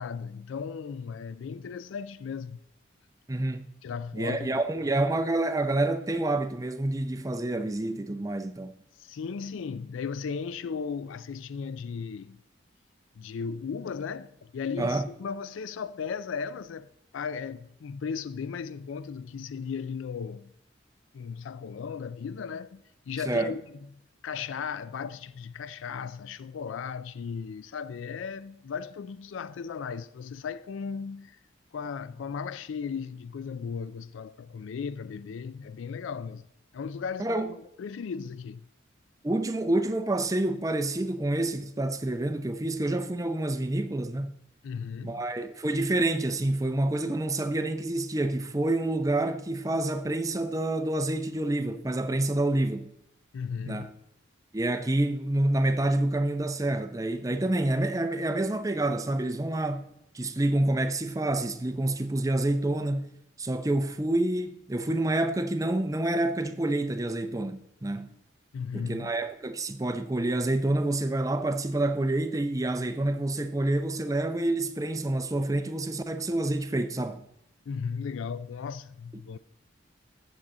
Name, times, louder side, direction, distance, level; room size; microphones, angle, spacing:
voice 1, 0.0-2.6 3.8-4.6 9.0-12.4 13.2-20.5 21.1-23.6 23.9-31.4 31.7-36.5 36.7-38.7 44.6-45.2 53.3-53.9 68.5-69.1 77.7-79.4, left 6 dB, 80° left, 0.4 m, -36 dB
voice 2, 3.3-3.7 4.1-8.7 14.8-15.1 23.3-23.5 37.2-37.5 39.2-44.3 45.0-52.9 53.7-53.9 54.5-59.8 60.1-63.1 63.4-68.2 68.7-77.2, right 2 dB, 15° right, 0.5 m, -28 dB
13.5 x 8.1 x 3.7 m
head